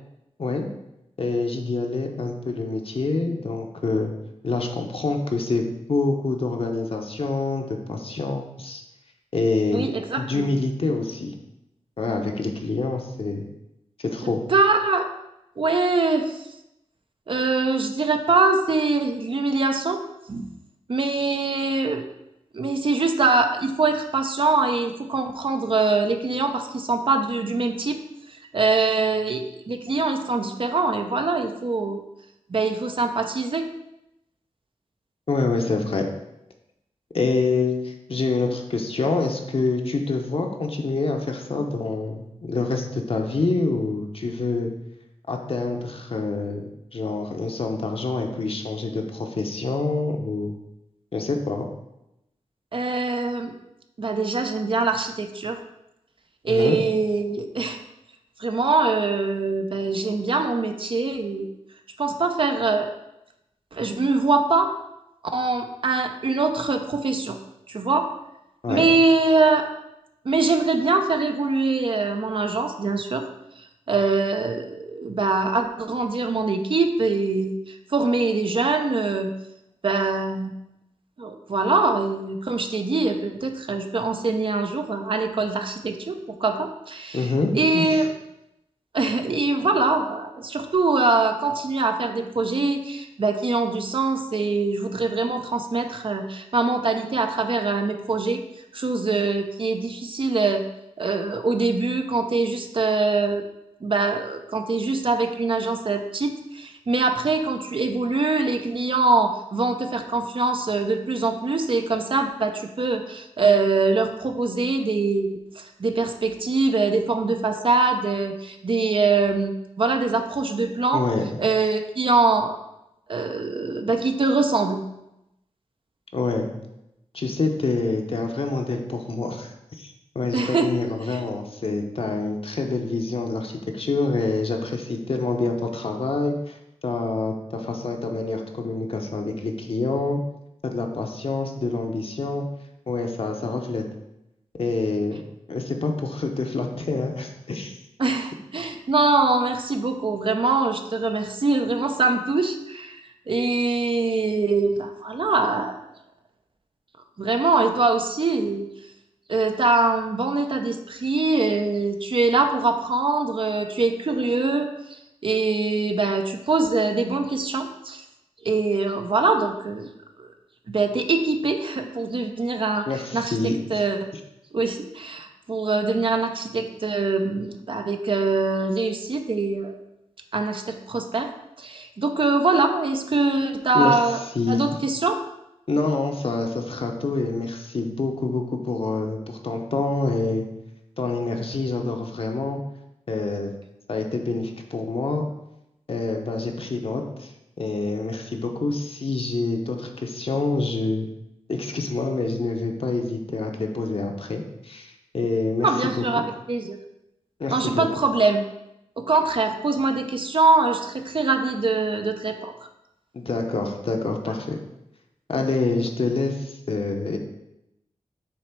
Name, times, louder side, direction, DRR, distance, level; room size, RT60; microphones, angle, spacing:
voice 1, 1.2-4.1 4.4-8.8 9.3-9.9 10.2-11.3 12.0-13.5 14.0-14.4 35.3-36.1 37.1-44.7 45.3-50.6 51.1-51.6 56.5-56.8 68.6-68.8 87.1-88.0 120.9-121.2 126.1-126.5 127.1-136.6 136.8-140.2 140.6-142.5 142.9-143.8 144.6-145.2 145.5-147.8 172.9-173.8 183.7-184.0 184.3-184.6 185.7-190.5 191.0-192.6 193.1-193.5 193.9-195.2 195.9-197.3 197.6-201.1 201.5-206.0 207.4-207.9 213.1-214.6 215.3-217.2, left 3 dB, 55° left, 4 dB, 0.8 m, -26 dB
voice 2, 9.7-10.5 14.2-15.1 15.6-16.5 17.3-20.0 20.3-20.5 20.9-22.1 22.5-28.0 28.5-32.0 32.5-33.7 52.7-53.5 54.0-55.6 56.4-57.8 58.4-61.5 62.0-62.9 63.7-64.7 65.3-67.4 67.7-68.1 68.7-69.7 70.2-73.3 73.9-79.3 79.8-80.5 81.2-87.3 87.5-88.1 88.9-98.4 98.7-100.6 101.0-103.4 103.8-115.3 115.6-121.0 121.4-122.6 123.1-124.8 130.3-130.7 131.1-131.2 148.0-155.7 157.2-158.7 159.3-168.0 168.4-169.9 170.2-170.3 170.7-172.9 173.1-173.4 173.7-174.1 174.5-179.8 180.3-181.3 181.6-184.2 184.5-185.2 205.6-206.2 206.5-206.8 207.5-208.5 209.0-212.5, right 3 dB, 50° right, 6 dB, 0.6 m, -23 dB
7.0 x 3.2 x 4.5 m, 0.86 s
wide cardioid pair, 95°, 12 cm